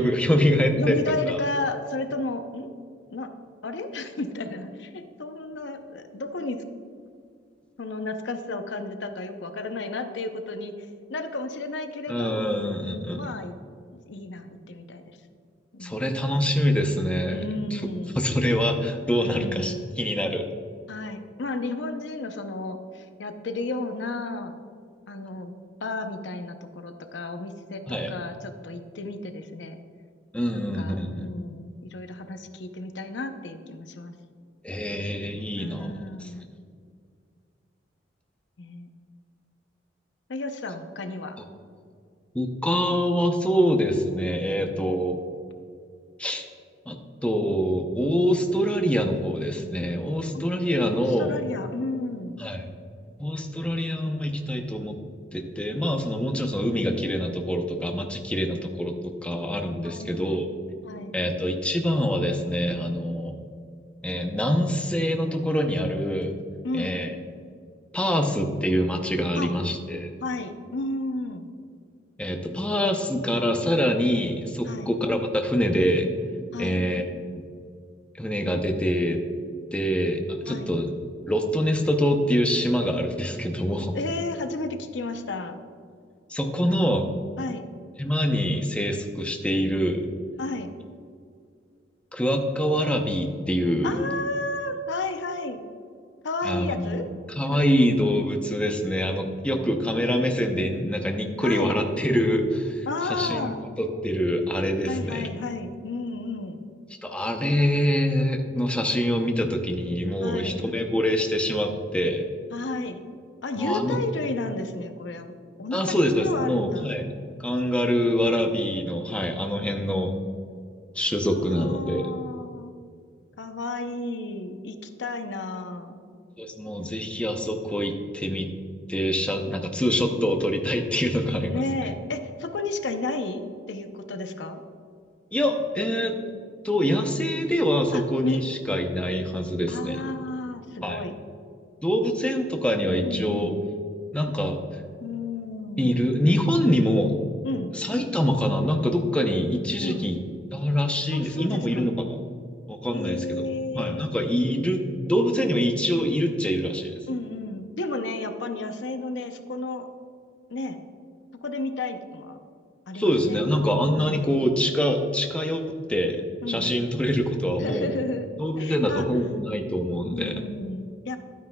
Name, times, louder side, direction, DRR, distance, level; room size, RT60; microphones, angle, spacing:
voice 1, 0.0-1.4 12.1-13.2 15.8-17.8 18.1-20.5 27.9-28.1 30.3-31.3 34.6-36.3 41.4-41.5 42.3-45.2 46.2-46.5 46.9-51.4 52.4-52.6 53.2-55.0 55.3-60.5 61.1-63.4 64.0-66.4 66.7-67.1 67.9-70.1 72.2-76.1 76.6-77.4 78.2-79.2 79.7-80.9 81.3-84.0 86.3-87.1 88.0-90.1 92.1-94.0 96.4-97.0 97.4-105.3 107.0-112.2 113.6-114.0 115.7-117.0 117.4-120.1 120.9-122.1 126.4-128.5 128.9-131.6 135.3-136.1 136.6-140.0 140.8-141.0 141.8-143.5 144.1-144.6 145.8-147.2 147.7-150.2 150.5-152.2 152.7-153.5 153.7-157.0 162.9-166.2 166.5-167.9 168.4-170.3, equal, 5° left, 3 dB, 0.6 m, -25 dB
voice 2, 0.7-2.7 3.1-3.3 3.6-6.6 7.8-10.7 11.1-12.4 12.8-13.5 13.9-15.2 15.7-16.2 17.3-18.2 19.2-19.9 20.9-24.6 25.1-25.5 25.8-29.8 30.5-34.1 35.6-36.6 38.6-38.9 40.3-41.4 50.3-50.4 50.8-52.4 59.8-60.2 60.8-61.2 66.6-67.0 69.3-69.5 70.2-71.5 74.6-74.9 76.5-76.8 80.5-80.7 83.8-85.5 87.4-87.6 90.4-90.7 93.8-95.6 96.2-97.1 97.5-97.9 101.4-101.7 102.9-103.6 104.9-106.6 110.2-110.6 112.5-113.1 113.4-115.3 115.6-116.9 121.3-122.7 123.4-126.0 131.5-134.6 137.9-138.4 139.7-141.1 143.0-143.6 145.0-146.1 147.4-147.7 149.8-150.1 151.1-151.9 152.9-154.1 157.1-159.9 160.5-160.8 161.4-162.4 162.9-163.4 163.9-164.3 166.4-166.8 167.6-168.3 168.6-169.1 170.1-171.2, left 2 dB, 75° left, 8 dB, 0.6 m, -32 dB
12.0 x 9.3 x 2.3 m, 2.2 s
head